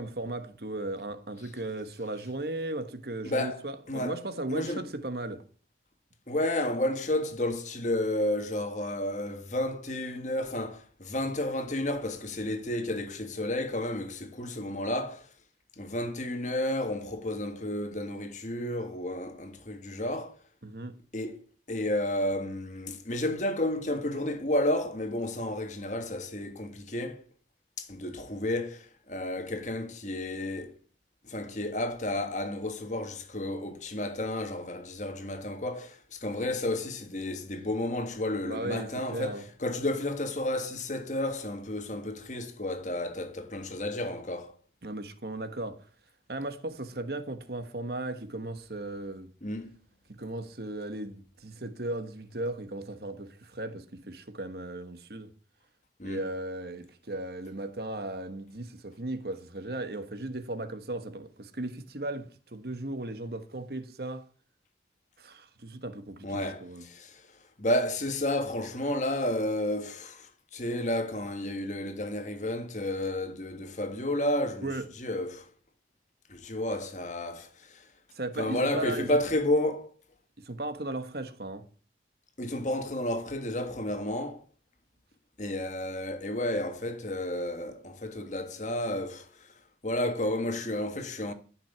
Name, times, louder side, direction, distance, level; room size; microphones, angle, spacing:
voice 1, 0.0-5.4 20.6-21.0 38.4-39.5 44.8-45.8 46.3-49.3 50.1-55.3 56.0-64.3 65.2-66.9 74.6-74.9 78.1-79.2 80.4-81.7, right 2 dB, 60° right, 1.4 m, -36 dB
voice 2, 3.2-4.2 4.5-4.8 6.3-15.3 15.8-20.4 21.1-21.4 21.7-27.2 27.8-30.7 31.3-44.5 49.4-49.7 56.0-56.2 66.2-67.2 67.6-74.7 75.0-75.5 76.3-77.9 78.4-79.9 82.4-84.4 85.4-89.5 89.8-91.3, left 1 dB, 40° left, 1.6 m, -31 dB
14.0 x 6.1 x 8.2 m
head